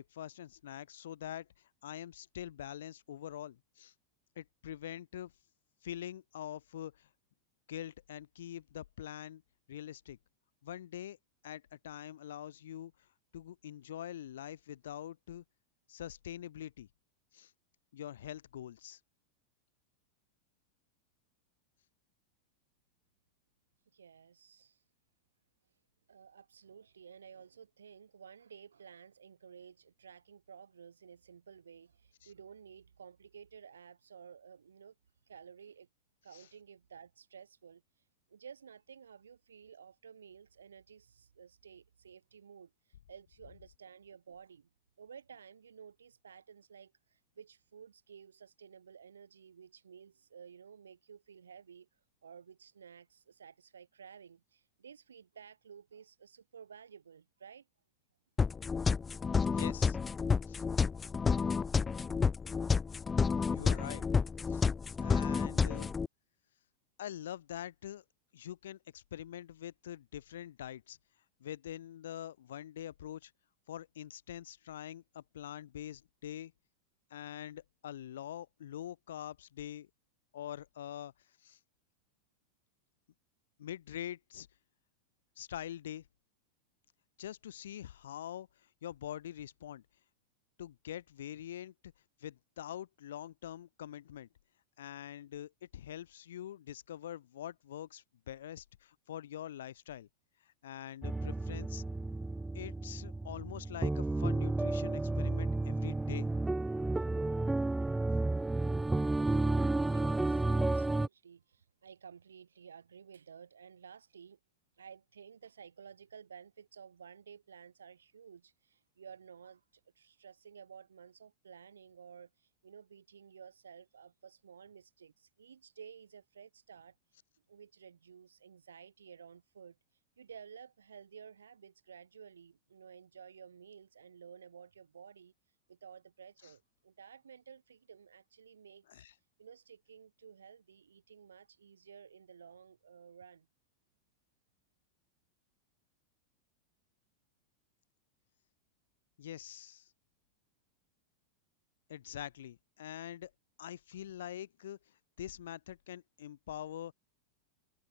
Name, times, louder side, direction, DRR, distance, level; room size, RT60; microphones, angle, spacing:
voice 1, 0.0-1.5 1.8-3.9 4.3-5.3 5.8-7.1 7.7-9.4 9.7-10.2 10.6-11.2 11.4-12.9 13.3-15.4 15.9-16.9 17.3-17.5 17.9-19.0 32.2-32.3 36.3-36.4 59.5-60.0 60.5-60.6 63.5-64.0 64.5-64.7 65.0-65.9 67.0-68.0 68.3-71.0 71.4-73.3 73.7-76.5 77.1-79.9 80.3-81.1 81.4-81.6 83.6-84.5 85.4-86.0 87.2-88.5 88.8-89.8 90.6-91.9 92.2-94.3 94.8-100.1 100.4-101.8 102.5-106.3 138.9-139.1 149.2-149.9 151.9-153.3 153.6-154.8 155.2-156.9, left 11 dB, 60° left, 1.5 m, -44 dB
voice 2, 23.9-24.8 26.1-34.9 35.2-35.9 36.2-44.7 45.0-57.7 109.8-114.4 114.7-127.2 127.5-139.0 139.4-143.5, right 7 dB, 70° right, 4.7 m, -54 dB
sound 1, 58.4-66.1, left 5 dB, 15° left, 1.2 m, -30 dB
sound 2, 101.0-111.1, right 2 dB, 5° right, 0.5 m, -32 dB
open air
figure-of-eight pair, 90°, 0 cm